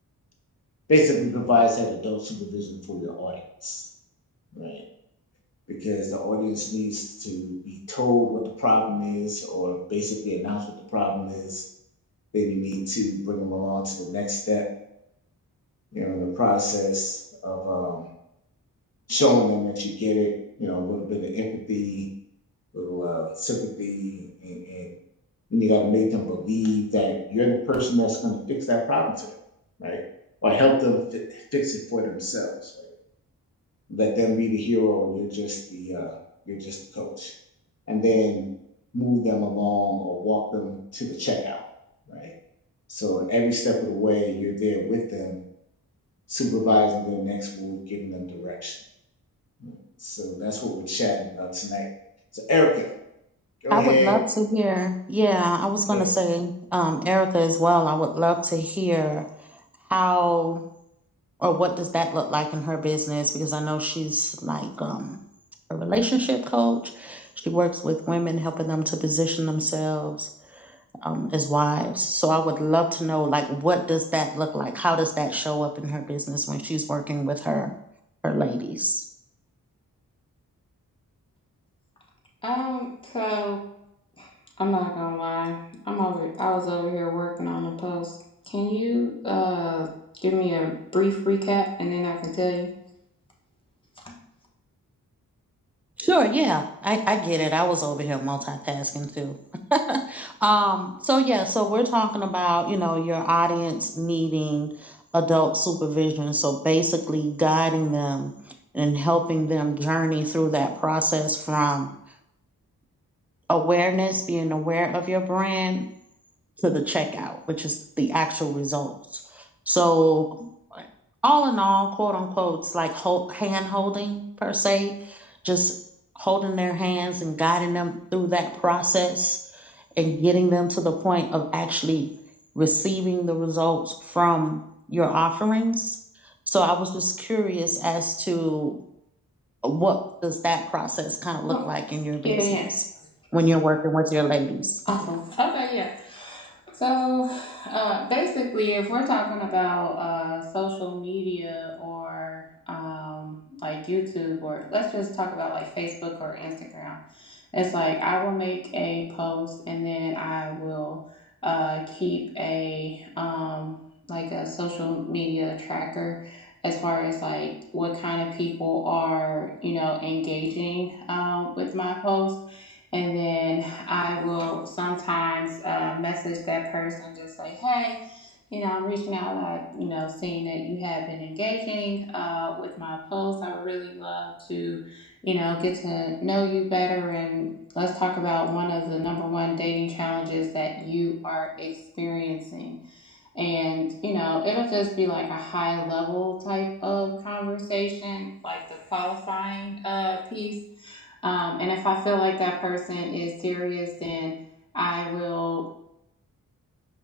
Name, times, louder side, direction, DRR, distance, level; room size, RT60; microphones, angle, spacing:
voice 1, 0.9-3.9 4.5-4.8 5.7-10.7 10.9-11.6 12.3-14.6 15.9-18.1 19.1-20.3 20.6-22.0 22.7-24.9 25.5-29.3 29.8-30.0 30.4-32.9 33.9-36.2 36.5-37.3 37.9-38.5 38.9-41.6 42.1-42.3 42.9-45.4 46.3-48.8 49.6-51.9 52.3-52.9 53.6-54.1 55.9-56.1, left 2 dB, 40° left, 1 dB, 1.2 m, -25 dB
voice 2, 53.7-59.2 59.9-60.6 61.4-65.2 65.7-70.7 71.0-77.7 78.2-79.0 96.0-99.4 99.7-108.3 108.7-111.9 113.5-115.8 116.6-120.3 120.7-120.9 121.2-125.7 126.2-129.7 130.0-132.1 132.6-134.6 134.9-136.0 136.5-138.8 139.6-142.6 143.3-144.8, right 1 dB, 5° right, 4 dB, 0.6 m, -24 dB
voice 3, 82.4-83.7 84.2-84.3 84.6-88.2 88.4-89.9 90.2-92.7 94.0-94.1 141.5-141.6 142.2-142.7 144.9-153.4 153.6-161.0 161.4-163.8 164.1-204.4 204.7-205.7, left 1 dB, 15° left, 0 dB, 1.2 m, -28 dB
5.0 x 3.1 x 2.7 m, 0.77 s
cardioid pair, 40°, 38 cm